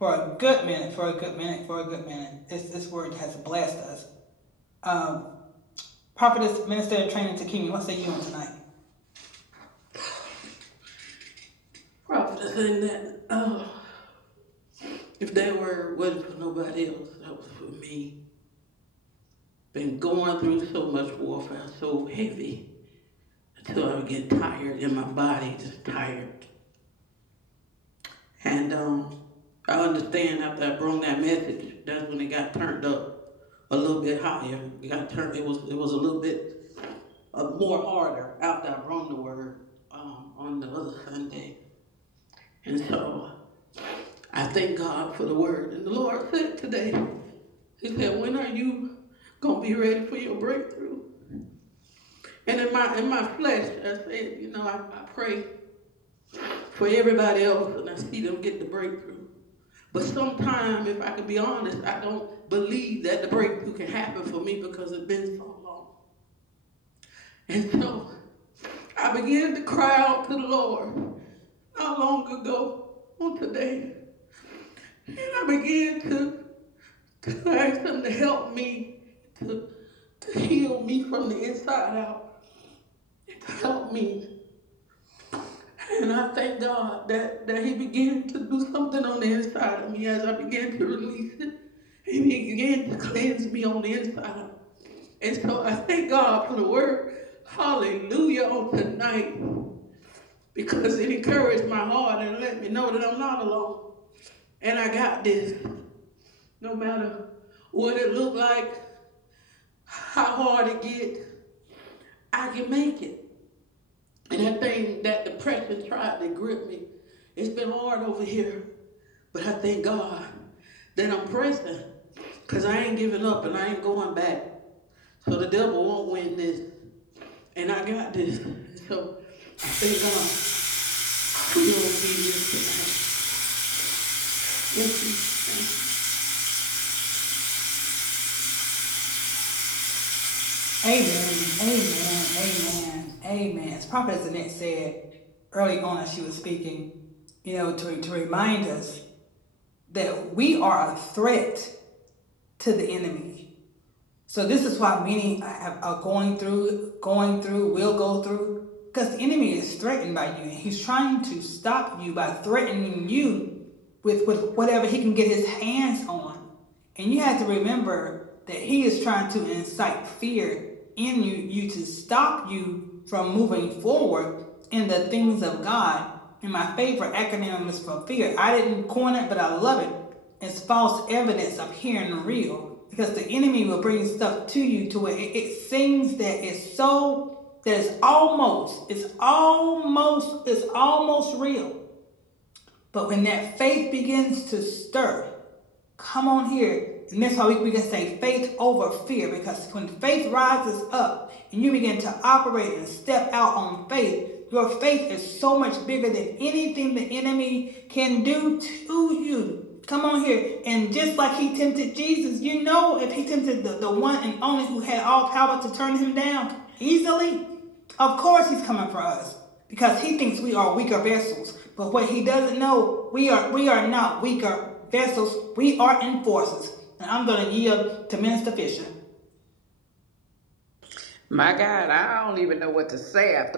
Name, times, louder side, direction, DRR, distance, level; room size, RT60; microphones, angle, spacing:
voice 1, 0.0-4.0 4.8-5.2 6.2-8.5 140.8-144.9 145.5-146.8 147.4-149.0 149.9-151.7 152.6-153.4 154.3-156.7 157.0-158.5 158.9-163.4 164.0-166.4 167.0-168.1 168.5-170.5 171.0-172.8 173.1-174.3 174.7-176.1 176.4-179.9 180.4-182.6 182.9-187.2 187.7-191.7 192.9-195.2 196.0-196.8 197.1-201.1 201.5-204.2 204.5-209.5 209.9-217.4 218.0-219.3 219.7-224.6 224.9-226.7 227.0-228.9, right 1 dB, 10° left, 0 dB, 1.0 m, -24 dB
voice 2, 8.0-8.3 9.2-9.7 9.9-10.6 10.8-11.5 12.1-13.0 13.3-14.1 14.8-18.1 19.7-22.6 23.6-26.3 28.4-29.1 29.7-33.0 33.7-36.4 36.8-37.0 37.3-39.5 39.9-41.5 42.6-43.3 43.7-44.1 44.3-47.1 47.8-48.9 49.4-51.0 51.3-51.4 52.2-55.4 56.3-59.2 59.9-65.8 67.1-68.2 68.6-71.1 71.7-72.7 73.2-73.9 74.3-76.3 77.2-78.8 79.4-79.6 80.2-82.2 82.6-82.7 83.3-84.2 85.2-91.5 92.0-94.5 94.8-97.2 97.5-99.7 100.1-100.2 100.6-103.8 104.2-104.3 104.6-105.7 106.6-107.2 107.7-108.8 109.9-111.3 111.7-112.0 112.3-113.1 114.3-116.8 117.4-118.6 119.3-121.8 122.2-124.4 125.2-126.6 127.2-129.1 129.3-130.4 130.8-132.9 133.7-134.0 134.4-135.7, right 2 dB, 40° right, 1 dB, 0.8 m, -27 dB
Water tap faucet / Sink (filling or washing), 129.6-143.3, equal, 25° left, 2.4 m, -27 dB
voice 3, 230.9-233.5, right 6 dB, 85° right, 11 dB, 0.5 m, -23 dB
7.5 x 5.2 x 3.5 m, 0.99 s
head